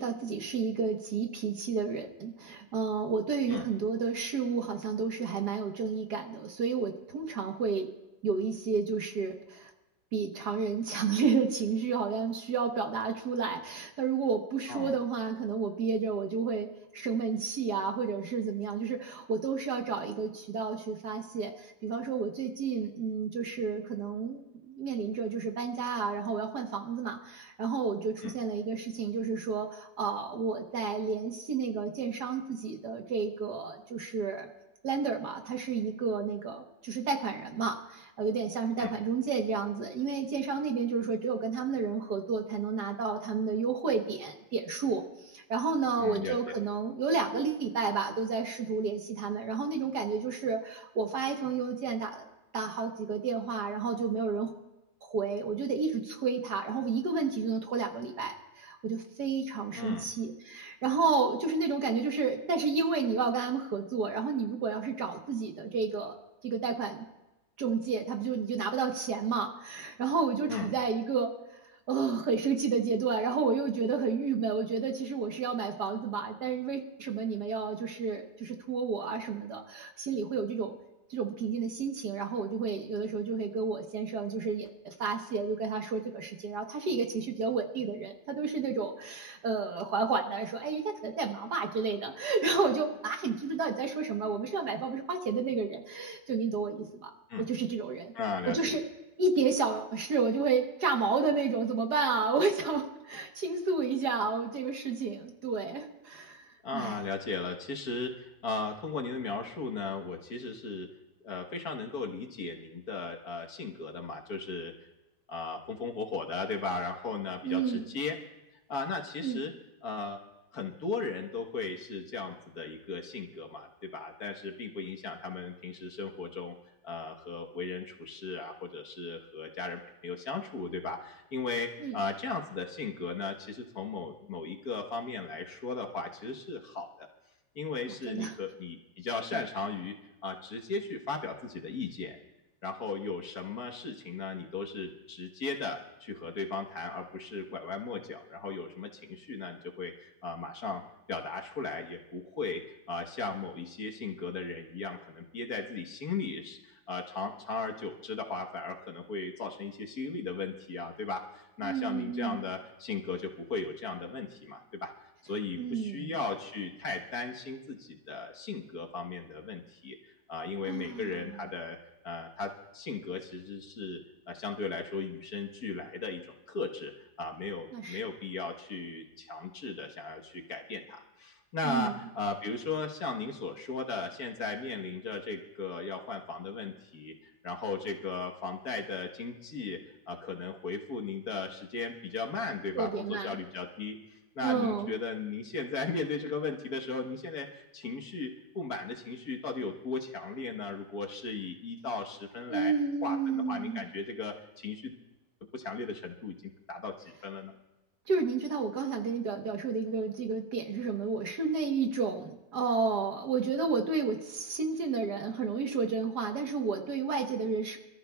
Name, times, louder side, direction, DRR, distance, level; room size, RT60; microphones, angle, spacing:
voice 1, 0.0-7.9 8.2-9.7 10.1-16.7 16.9-34.5 34.8-52.3 52.5-54.5 55.0-66.1 66.4-67.1 67.6-71.3 71.9-80.7 81.1-97.1 97.5-98.1 98.5-98.8 99.2-106.5 106.7-107.0 117.4-117.9 119.2-119.4 131.8-132.0 137.9-138.3 139.3-139.4 161.6-162.4 165.6-166.1 170.6-171.4 177.7-178.0 181.6-182.0 192.7-193.4 194.4-194.9 202.5-203.8 208.1-217.8, right 5 dB, 65° right, 4 dB, 1.7 m, -31 dB
voice 2, 46.0-46.5 59.7-60.1 70.5-70.7 97.3-97.4 98.1-98.7 106.6-110.9 111.2-114.7 115.3-118.2 118.7-119.5 119.8-120.2 120.5-126.5 126.8-137.1 137.5-139.9 140.2-142.2 142.6-150.8 151.1-152.6 152.9-169.9 170.3-171.8 172.0-174.0 174.3-176.9 177.2-189.8 190.1-202.7 203.0-204.9 205.5-206.3 206.7-206.9 207.2-207.5, left 4 dB, 55° left, 3 dB, 1.7 m, -37 dB
26.5 x 14.0 x 2.3 m, 0.97 s
omnidirectional pair, 2.0 m